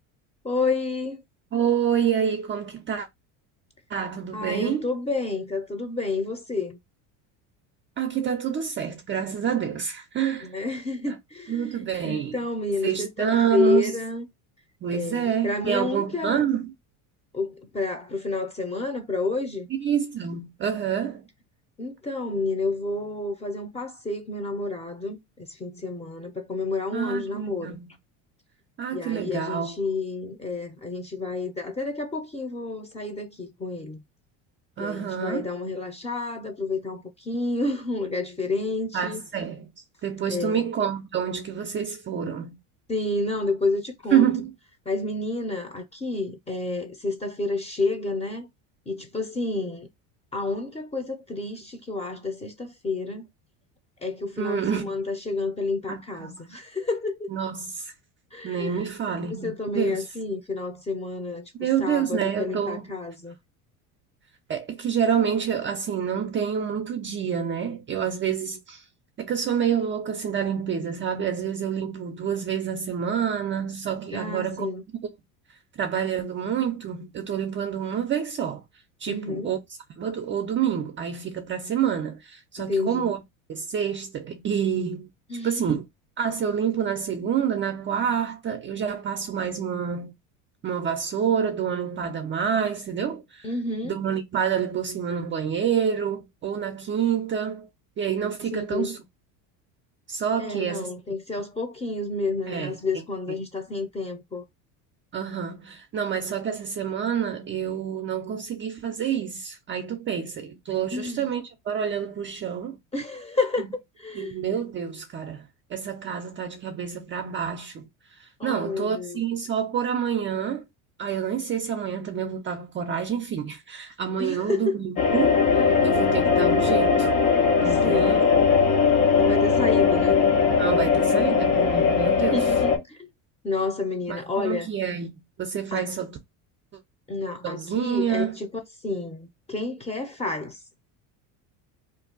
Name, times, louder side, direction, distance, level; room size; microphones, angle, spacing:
voice 1, 0.4-1.2 4.3-6.8 10.4-14.2 14.9-16.4 17.3-19.7 21.8-27.8 28.9-34.0 34.8-39.2 40.3-40.7 42.9-44.3 44.9-48.5 48.9-49.9 50.3-53.3 54.0-57.3 58.3-63.3 74.1-74.8 79.1-79.5 82.6-83.1 85.3-85.7 93.4-94.0 98.5-99.0 100.4-104.4 110.9-111.3 112.9-113.7 114.0-114.4 118.4-119.2 124.2-124.8 127.6-128.3 129.2-130.2 132.2-133.1 133.4-134.7 135.7-135.9 137.1-138.5 138.8-140.6, left 3 dB, 15° left, 0.6 m, -30 dB
voice 2, 1.5-3.1 3.9-4.9 8.0-10.5 11.1-11.2 11.5-12.3 12.8-14.0 14.8-16.7 19.7-21.3 26.9-27.9 28.8-29.8 34.8-35.5 38.9-39.7 40.0-42.6 44.1-44.5 54.4-54.9 55.9-56.5 57.3-57.9 58.4-60.1 61.6-62.9 64.5-68.8 69.2-74.7 75.8-78.6 79.0-79.6 80.0-83.2 83.5-85.1 85.4-85.8 86.2-90.1 90.6-93.5 93.8-97.7 98.0-99.0 100.1-100.9 102.5-102.7 105.1-112.8 114.1-117.9 118.2-120.7 121.0-125.4 125.8-127.1 127.6-128.3 130.6-132.5 134.1-136.2 137.4-138.4, right 8 dB, 30° right, 0.5 m, -28 dB
sound 1, 125.0-132.8, left 5 dB, 80° left, 1.2 m, -20 dB
2.6 x 2.3 x 3.7 m
supercardioid pair, 110°, 43 cm